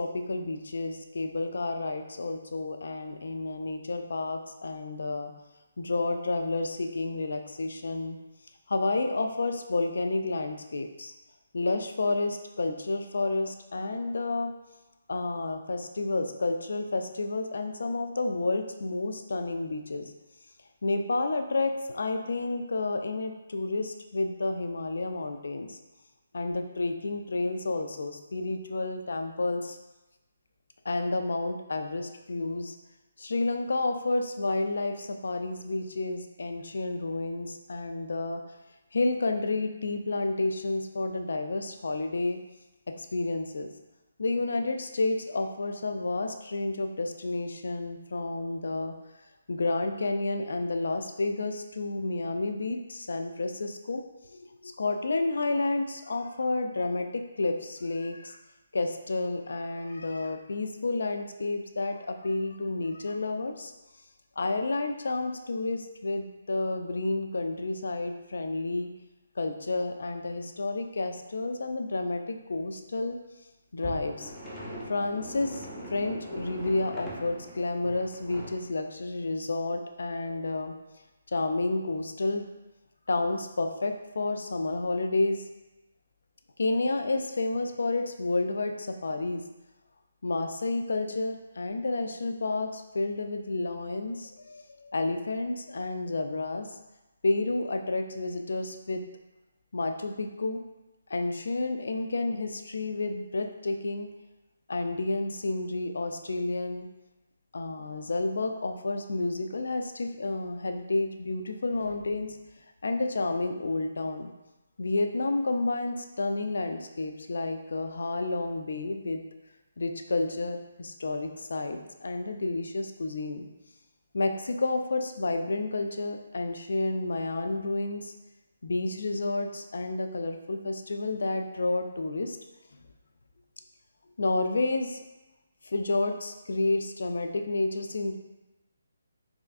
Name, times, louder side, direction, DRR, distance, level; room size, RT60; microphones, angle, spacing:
voice 1, 0.0-5.3 5.8-8.2 8.7-11.1 11.5-14.5 15.1-20.1 20.8-25.8 26.3-29.8 30.8-32.7 33.2-38.4 38.9-42.4 43.0-43.7 44.2-48.9 49.5-54.0 54.3-58.4 58.7-63.7 64.4-68.9 69.4-73.2 73.7-74.3 74.9-80.7 81.3-82.5 83.1-85.4 86.6-89.4 90.2-96.7 97.2-99.0 99.7-100.6 101.1-104.1 104.7-106.9 107.5-112.4 112.8-114.3 114.8-119.2 119.8-123.5 124.1-128.1 128.6-132.4 134.2-135.0 135.6-138.2, left 2 dB, 70° left, 6 dB, 0.4 m, -30 dB
sound 1, 73.8-78.5, equal, 10° left, 0.7 m, -41 dB
3.7 x 3.3 x 2.4 m, 1.0 s
figure-of-eight pair, 155°, 0 cm